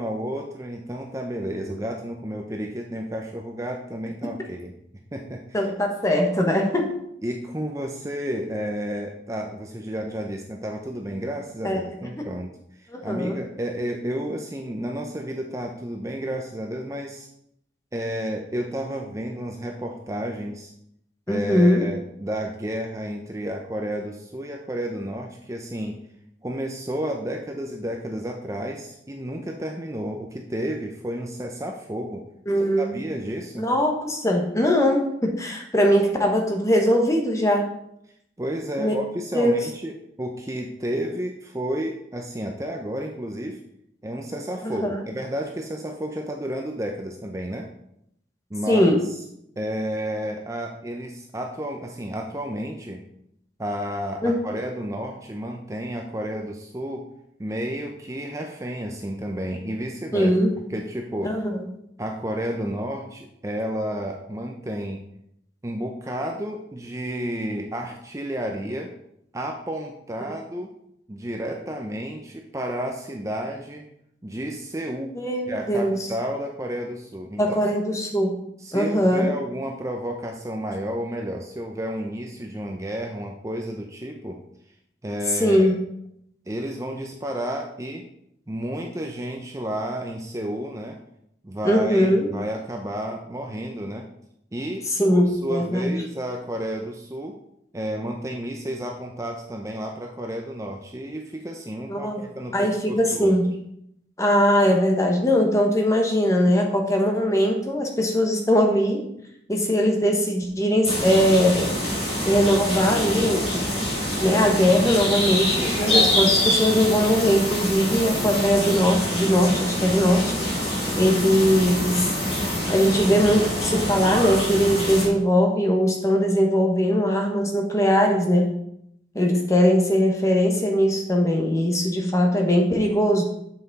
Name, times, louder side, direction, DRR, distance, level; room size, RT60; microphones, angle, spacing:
voice 1, 0.0-4.8 5.1-5.7 7.2-17.3 17.9-20.7 21.3-26.0 26.4-32.2 32.8-33.7 38.4-39.9 40.2-43.6 44.0-47.7 48.5-49.2 49.6-53.0 53.6-57.1 57.4-60.3 60.7-61.3 62.0-65.0 65.6-68.9 69.3-70.7 71.1-73.8 74.2-75.1 75.5-77.6 78.6-84.4 85.0-85.7 86.5-88.0 88.5-91.0 91.4-94.1 94.5-94.8 95.1-97.4 97.7-103.4, equal, 15° right, 2 dB, 0.6 m, -31 dB
voice 2, 5.5-7.0 11.6-11.8 12.2-12.3 12.9-13.4 21.3-21.9 32.5-32.9 33.6-37.7 38.8-38.9 39.3-39.6 44.6-45.0 48.7-49.0 54.2-54.4 60.1-60.6 61.2-61.7 75.1-76.1 77.4-78.4 78.7-79.3 85.4-85.7 91.6-92.3 95.0-95.9 101.9-102.2 102.5-103.5 104.2-109.1 109.5-111.7 112.2-113.6 114.2-122.1 122.7-128.5 129.1-133.2, equal, 15° left, 1 dB, 1.1 m, -21 dB
sound 1, 110.8-125.1, left 1 dB, 35° left, 3.1 m, -25 dB
7.6 x 5.8 x 4.1 m, 0.75 s
head